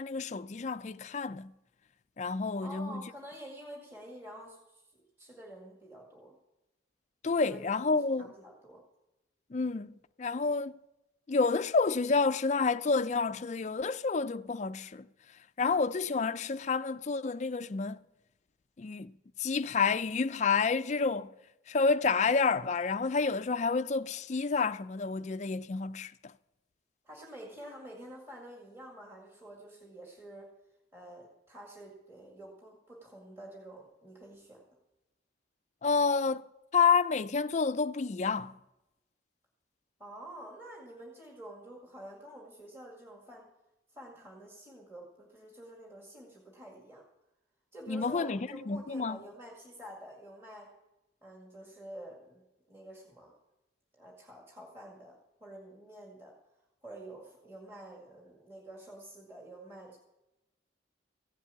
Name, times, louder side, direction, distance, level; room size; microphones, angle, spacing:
voice 1, 0.0-1.5 2.2-3.0 7.2-8.3 9.5-10.8 11.3-15.1 15.6-18.0 18.8-19.1 19.4-21.3 21.7-26.3 35.8-36.4 36.7-38.6 47.9-49.2, left 4 dB, 35° left, 0.4 m, -29 dB
voice 2, 2.4-4.9 5.2-6.4 7.5-8.8 27.0-30.5 30.9-34.6 40.0-43.4 43.9-47.0 47.7-50.7 51.2-52.4 52.7-53.4 53.9-55.1 55.4-56.3 56.8-60.0, right 1 dB, 15° right, 2.0 m, -48 dB
15.5 x 7.3 x 8.5 m
head